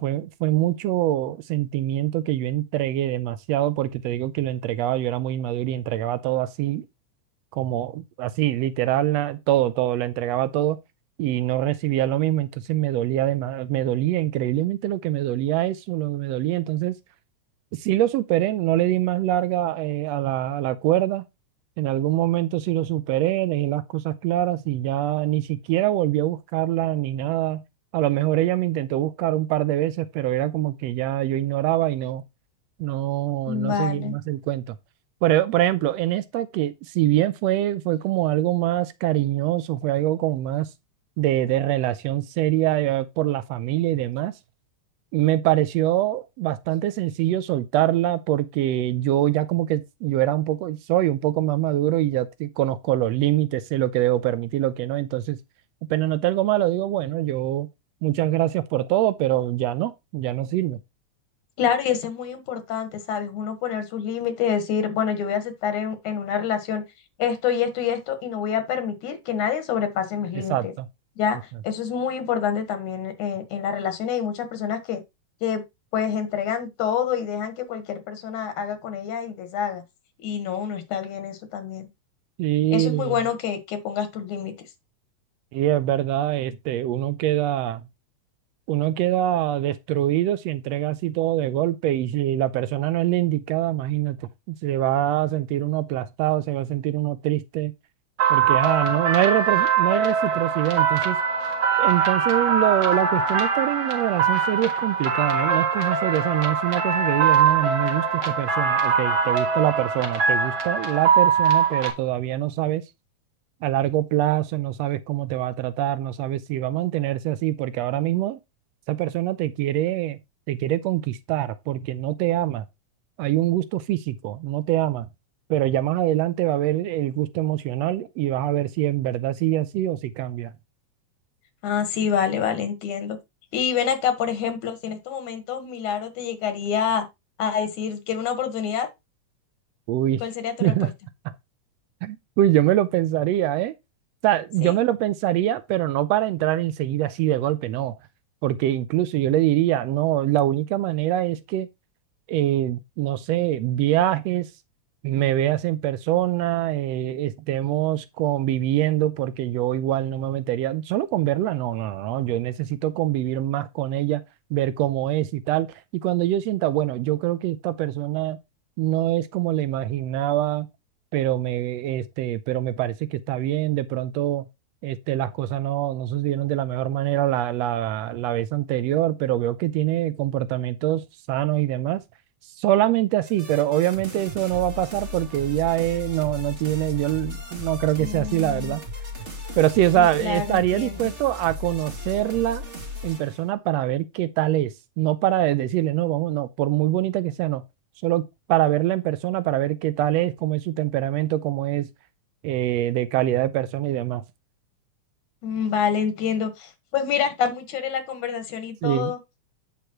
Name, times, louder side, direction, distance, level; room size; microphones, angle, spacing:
voice 1, 0.0-6.8 7.5-10.8 11.2-17.0 17.8-21.2 21.8-27.6 27.9-32.2 32.8-34.8 35.2-40.7 41.2-44.3 45.1-55.4 55.9-57.7 58.0-60.8 70.5-70.9 82.4-83.2 85.5-87.8 88.7-97.7 98.3-101.2 101.8-112.8 113.6-118.4 118.9-120.2 120.5-122.6 123.2-125.1 125.5-130.5 139.9-140.2 140.6-140.9 142.0-143.7 144.2-148.0 148.4-151.7 152.3-154.5 155.0-164.2 164.5-168.4 168.8-170.7 171.1-174.4 174.8-181.0 181.3-182.0 182.6-188.8 189.6-192.7 193.0-197.6 198.0-198.2 198.5-201.9 202.4-204.2 208.8-209.1, right 14 dB, 75° right, 1.6 m, -24 dB
voice 2, 33.5-34.1 61.6-66.8 67.2-70.7 71.2-75.0 75.4-75.6 75.9-79.8 80.2-81.9 82.7-84.5 131.6-133.2 133.5-137.1 137.4-138.9 140.2-140.9 144.6-144.8 188.0-188.8 189.9-191.1 205.4-209.2, left 7 dB, 85° left, 2.9 m, -27 dB
sound 1, 98.2-111.9, right 6 dB, 40° right, 2.1 m, -22 dB
sound 2, 183.2-193.5, left 2 dB, 25° right, 2.2 m, -36 dB
9.2 x 6.9 x 3.0 m
omnidirectional pair, 3.3 m